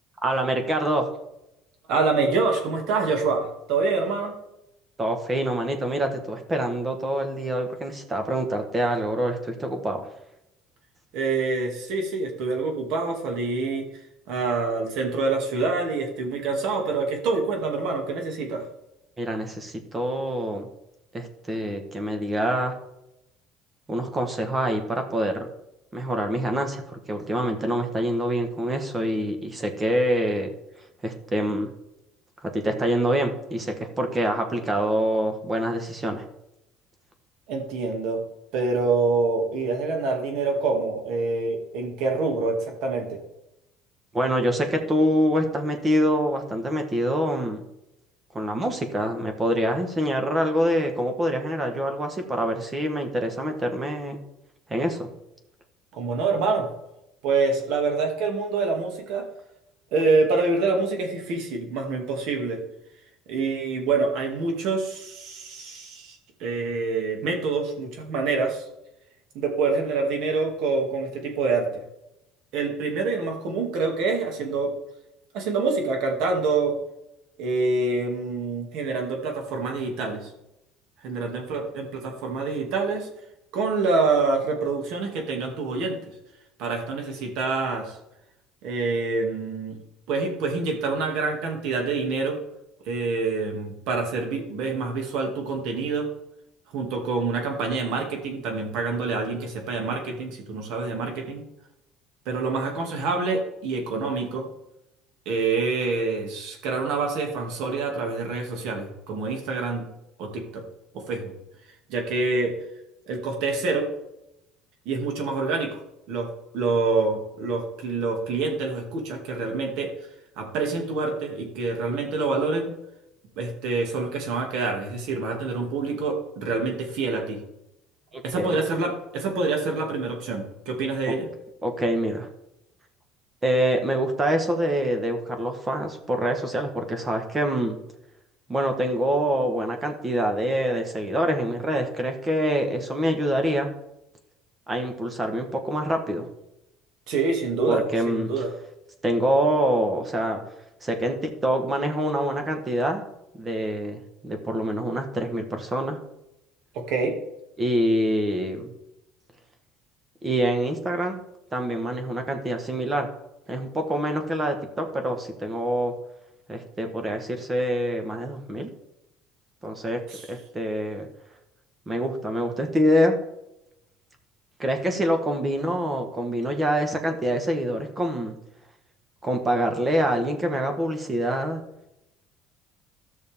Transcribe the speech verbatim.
Háblame, Ricardo. Háblame, Josh, ¿cómo estás, Joshua? ¿Todo bien, hermano? Todo fino, manito. Mira, te estuve esperando todo el día hoy porque necesitaba preguntarte algo, bro. Estuviste ocupado. Eh, sí, sí, estuve algo ocupado, salí al centro de la ciudad y estoy muy cansado, pero aquí estoy. Cuéntame, hermano, ¿qué necesitas? Mira, necesito este, que me digas unos consejos ahí para poder mejorar mis ganancias porque últimamente no me está yendo bien con eso y, y sé que este, mm, a ti te está yendo bien y sé que es porque has aplicado buenas decisiones. Entiendo, pero ¿ideas de ganar dinero cómo? Eh, ¿en qué rubro exactamente? Bueno, yo sé que tú estás metido, bastante metido mm, con la música. ¿Me podrías enseñar algo de cómo podría generar yo algo así para ver si me interesa meterme en eso? ¿Cómo no, hermano? Pues la verdad es que el mundo de la música, eh, para vivir de la música es difícil, más no imposible. Y bueno, hay muchos eh, métodos, muchas maneras de poder generar dinero con, con este tipo de arte. El primero y el más común creo que es haciendo, haciendo música, cantando, eh, generando en plataformas digitales. Generando en, pla- en plataformas digitales con las reproducciones que tengan tus oyentes. Para esto necesitas, eh, puedes, puedes inyectar una gran cantidad de dinero eh, para hacer vi- ves, más visual tu contenido, junto con una campaña de marketing, también pagándole a alguien que sepa de marketing si tú no sabes de marketing. Pero lo más aconsejable y económico es crear una base de fans sólida a través de redes sociales, como Instagram o TikTok o Facebook, ya que el coste es cero y es mucho más orgánico. Los, los, los, los clientes, los escuchas que realmente aprecien tu arte y que realmente lo valoren, este, son los que se van a quedar. Es decir, vas a tener un público realmente fiel a ti. Ok, Esa podría ser la, esa podría ser la primera opción. ¿Qué opinas de ella? ok, ok, mira. Eh, me gusta eso de, de buscar los fans por redes sociales porque sabes que, mm, bueno, tengo buena cantidad de, de seguidores en mis redes. ¿Crees que eso me ayudaría a impulsarme un poco más rápido? Sí, sin duda, Porque sin mm, duda. tengo, o sea, sé que en TikTok manejo una buena cantidad de, de por lo menos unas tres mil personas. Ok. Y, y en Instagram también manejo una cantidad similar. Es un poco menos que la de TikTok, pero sí tengo, este, podría decirse, más de dos mil. Entonces, este, me gusta, me gusta esta idea. ¿Crees que si lo combino, combino ya esa cantidad de seguidores con, con pagarle a alguien que me haga publicidad,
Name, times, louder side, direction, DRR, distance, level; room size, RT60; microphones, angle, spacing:
voice 1, 0.2-1.1 5.0-10.0 19.2-20.7 21.1-22.7 23.9-25.5 25.9-30.5 31.0-31.7 32.4-36.3 44.1-47.6 48.3-54.2 54.7-55.1 128.4-128.6 131.1-131.2 131.6-132.3 133.4-137.8 138.5-143.7 144.7-146.3 147.7-148.3 149.0-150.4 150.8-153.0 153.4-156.0 157.6-158.7 160.2-161.2 161.5-163.1 163.5-165.9 166.5-168.7 169.6-170.0 170.3-171.1 171.9-173.2 174.6-178.3 179.2-181.6, equal, 20° right, 5 dB, 1.5 m, -25 dB
voice 2, 1.9-4.4 11.1-18.7 37.5-38.2 38.5-43.2 55.9-56.7 57.2-59.3 59.9-62.6 63.3-68.6 69.3-71.8 72.5-74.7 75.3-76.8 77.4-80.3 81.0-83.1 83.5-86.0 86.6-88.0 88.6-89.8 90.1-92.4 92.9-96.1 96.7-101.4 102.3-104.5 105.3-109.9 110.2-110.7 110.9-111.3 111.9-112.6 113.1-113.9 114.9-115.8 116.1-116.3 116.5-119.9 120.4-122.7 123.4-127.4 128.2-131.3 147.1-148.5 156.7-157.2 170.1-170.2, right 3 dB, 70° right, 2 dB, 2.4 m, -26 dB
13.5 x 6.4 x 3.6 m, 0.87 s
cardioid pair, 115°, 0 cm